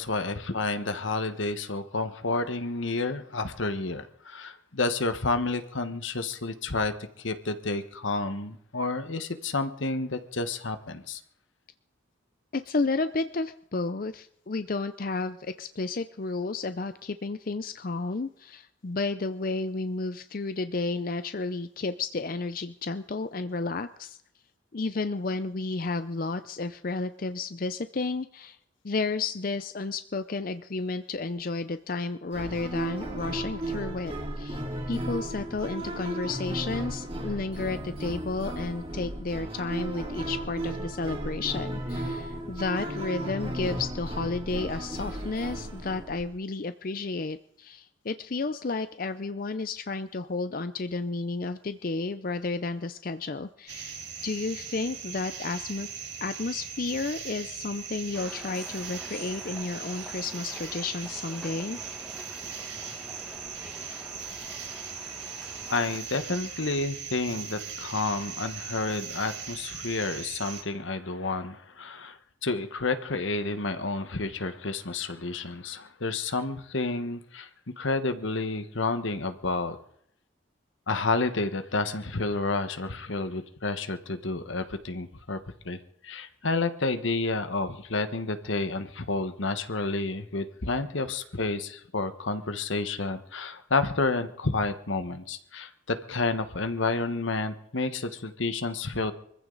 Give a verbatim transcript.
why I find the holidays so comforting year after year. Does your family consciously try to keep the day calm, or is it something that just happens? It's a little bit of both. We don't have explicit rules about keeping things calm, but the way we move through the day naturally keeps the energy gentle and relaxed. Even when we have lots of relatives visiting, there's this unspoken agreement to enjoy the time rather than rushing through it. People settle into conversations, linger at the table, and take their time with each part of the celebration. That rhythm gives the holiday a softness that I really appreciate. It feels like everyone is trying to hold on to the meaning of the day rather than the schedule. Do you think that asmo- atmosphere is something you'll try to recreate in your own Christmas tradition someday? I definitely think that calm, unhurried atmosphere is something I'd want to recreate in my own future Christmas traditions. There's something incredibly grounding about a holiday that doesn't feel rushed or filled with pressure to do everything perfectly. I like the idea of letting the day unfold naturally with plenty of space for conversation, laughter, and quiet moments. That kind of environment makes the traditions feel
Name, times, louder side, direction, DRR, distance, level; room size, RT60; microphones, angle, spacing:
voice 1, 0.0-11.2 65.7-77.5 77.8-79.8 80.9-85.4 85.6-99.1, left 3 dB, 75° left, 10 dB, 1.4 m, -30 dB
voice 2, 12.5-24.2 24.7-28.6 28.8-55.9 56.2-61.8, left 3 dB, 45° left, 11 dB, 0.5 m, -32 dB
sound 1, 32.3-46.2, right 1 dB, 30° right, 2.8 m, -35 dB
sound 2, 53.7-70.6, right 6 dB, 55° right, 3.2 m, -39 dB
sound 3, 58.1-66.0, equal, ahead, 2.0 m, -46 dB
24.0 x 15.0 x 4.0 m, 0.73 s
head